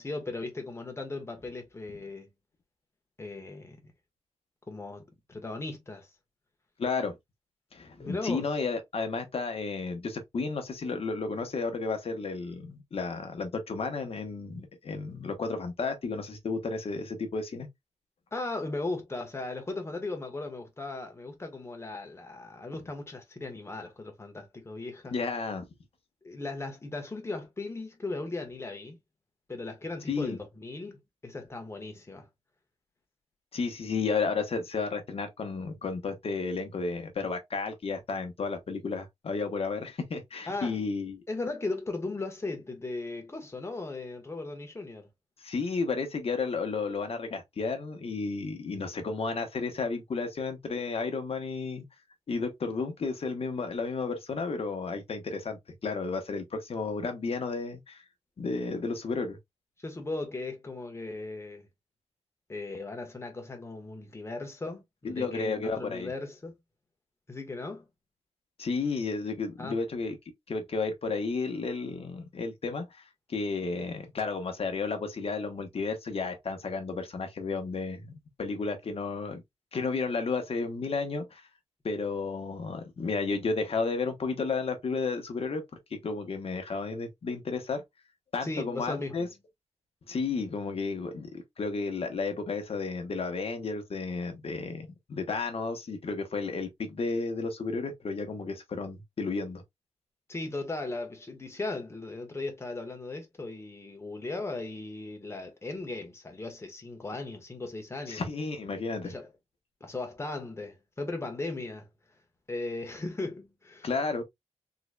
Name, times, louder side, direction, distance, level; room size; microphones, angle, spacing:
voice 1, 0.0-2.3 3.2-3.9 4.7-6.1 8.0-8.5 18.3-25.1 26.2-29.0 29.5-32.3 40.5-40.8 41.3-45.1 59.8-61.7 62.5-66.5 67.3-67.8 69.6-69.8 88.4-89.1 100.3-108.2 109.0-109.3 109.8-111.9 112.5-113.9, left 2 dB, 25° left, 1.2 m, -37 dB
voice 2, 6.8-7.2 7.7-17.7 25.1-25.7 30.1-30.4 33.5-41.2 45.4-51.8 52.3-58.0 58.4-59.4 65.0-66.1 68.6-70.2 70.5-73.0 73.3-79.4 79.7-81.4 81.8-85.6 85.9-87.8 88.3-89.3 90.1-99.6 108.1-109.1 113.8-114.2, left 4 dB, 55° left, 1.1 m, -32 dB
3.9 x 3.1 x 2.2 m
wide cardioid pair, 135°, 12 cm